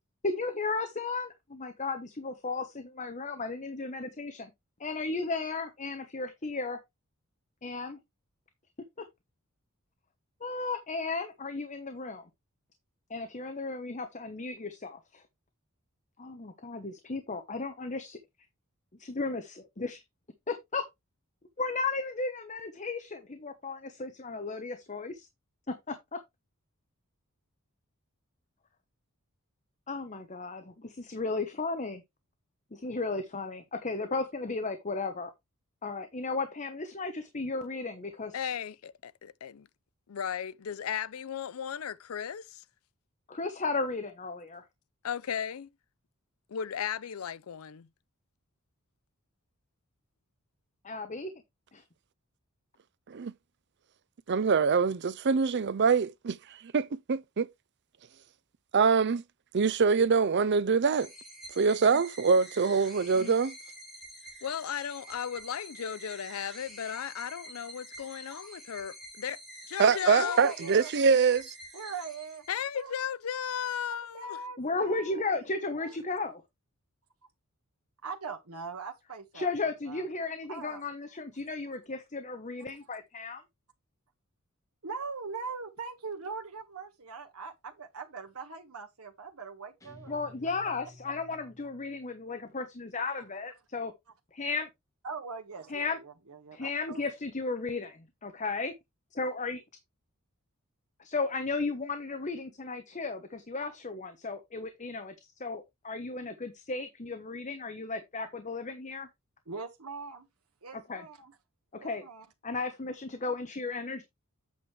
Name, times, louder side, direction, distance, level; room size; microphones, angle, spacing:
voice 1, 0.2-4.5 4.8-6.8 7.6-8.0 10.4-12.2 13.1-15.2 16.2-18.2 19.0-20.0 20.5-20.8 21.6-25.3 25.7-26.2 29.9-32.0 32.7-35.3 35.8-38.4 43.3-44.6 50.8-51.3 51.7-51.8 74.6-76.4 79.3-83.4 90.1-93.9 94.3-94.7 95.7-96.0 96.5-98.7 99.1-99.6 101.0-105.1 105.4-109.1 110.9-111.0 111.8-112.0 112.4-114.0, left 3 dB, 35° left, 1.0 m, -35 dB
voice 2, 38.3-39.7 40.1-42.6 45.0-45.7 46.5-47.9 61.9-62.0 63.2-63.4 64.4-69.4 69.7-70.5 72.5-74.4, left 8 dB, 75° left, 0.5 m, -35 dB
voice 3, 54.3-56.4 56.7-57.5 58.7-59.2 59.5-61.1 61.6-63.5 69.8-71.5, right 5 dB, 50° right, 0.5 m, -24 dB
sound 1, 61.0-72.9, equal, ahead, 3.4 m, -48 dB
voice 4, 70.2-70.9 71.7-72.4 72.7-73.0 73.9-76.0 78.0-80.0 80.5-80.9 84.8-90.2 91.6-91.7 93.0-93.1 95.0-97.0 109.4-110.3 110.6-111.4 111.8-112.3, right 4 dB, 85° right, 1.4 m, -41 dB
Guitar, 89.8-92.4, left 1 dB, 15° left, 1.6 m, -54 dB
8.4 x 6.3 x 3.3 m
head